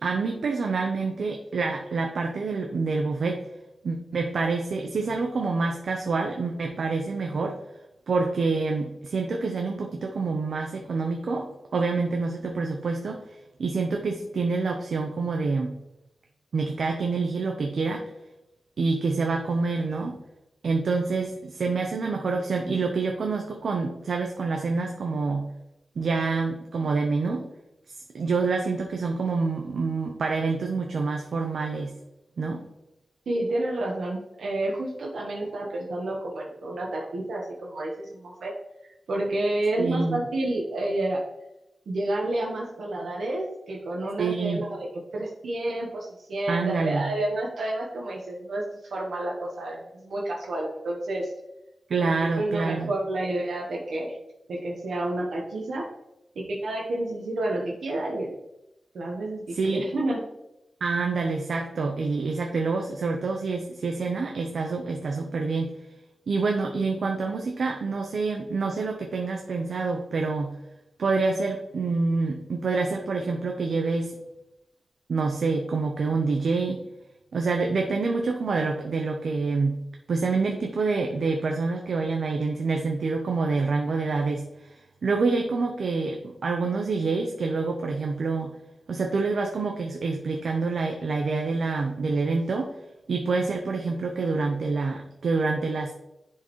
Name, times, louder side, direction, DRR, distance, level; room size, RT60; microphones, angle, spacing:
voice 1, 0.0-3.4 3.8-7.6 8.1-13.2 13.6-15.7 16.5-18.0 18.8-20.2 20.6-25.5 26.0-27.5 28.1-31.9 32.4-32.6 39.8-40.2 44.2-44.6 46.5-47.1 51.9-52.9 59.5-59.8 60.8-65.7 66.3-70.6 71.0-74.1 75.1-76.8 77.3-79.8 80.1-88.5 88.9-92.7 93.1-95.9, right 4 dB, 70° right, 3 dB, 0.7 m, -27 dB
voice 2, 33.3-38.5 39.1-41.2 41.9-44.9 45.1-51.3 52.0-52.1 52.4-54.2 54.5-55.9 56.3-58.3 58.9-60.2, right 1 dB, 85° right, -3 dB, 1.1 m, -30 dB
10.5 x 4.7 x 3.1 m, 0.91 s
wide cardioid pair, 160°, 0 cm